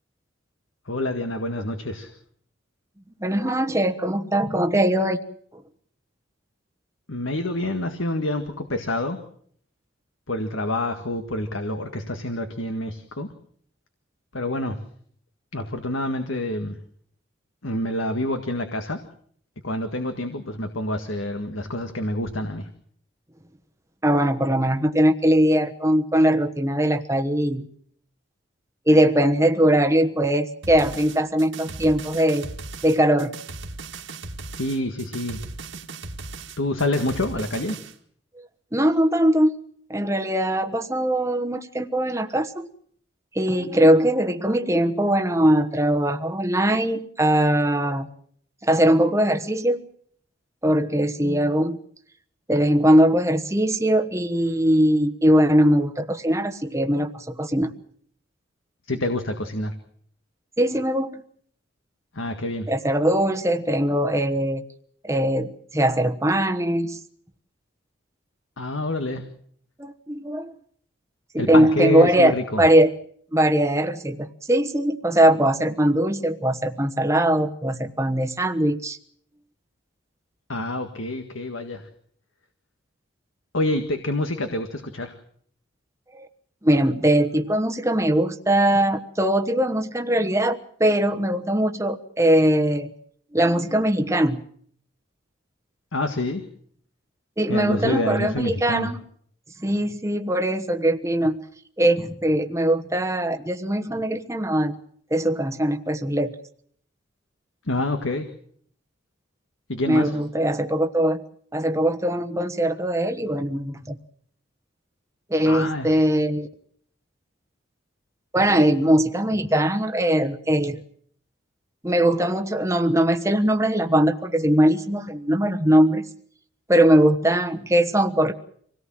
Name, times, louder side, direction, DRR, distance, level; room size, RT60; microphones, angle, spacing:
voice 1, 0.9-2.1 7.1-9.2 10.3-13.3 14.3-14.8 15.5-16.8 17.6-19.0 19.6-22.7 34.6-35.4 36.6-37.8 58.9-59.7 62.1-62.7 68.6-69.2 71.4-72.6 80.5-81.8 83.5-85.1 95.9-96.4 97.5-98.9 107.6-108.3 109.7-110.1 115.5-115.9, left 1 dB, 75° left, 7 dB, 1.8 m, -27 dB
voice 2, 3.2-5.2 24.0-27.7 28.9-32.5 32.8-33.3 38.7-39.5 39.9-42.7 43.3-48.1 48.6-49.8 50.6-51.8 52.5-57.7 60.6-61.2 62.7-64.6 65.0-67.0 69.8-70.5 71.3-72.9 73.3-79.0 86.2-86.3 86.6-92.9 93.3-94.4 97.4-99.0 99.6-101.4 101.8-104.8 105.1-106.3 109.9-111.2 111.5-114.0 115.3-116.5 118.3-120.8 121.8-126.0 126.7-128.3, right 1 dB, 15° right, 7 dB, 1.2 m, -21 dB
sound 1, 30.6-37.9, right 3 dB, 70° right, 2.2 m, -37 dB
26.0 x 17.5 x 7.6 m, 0.62 s
head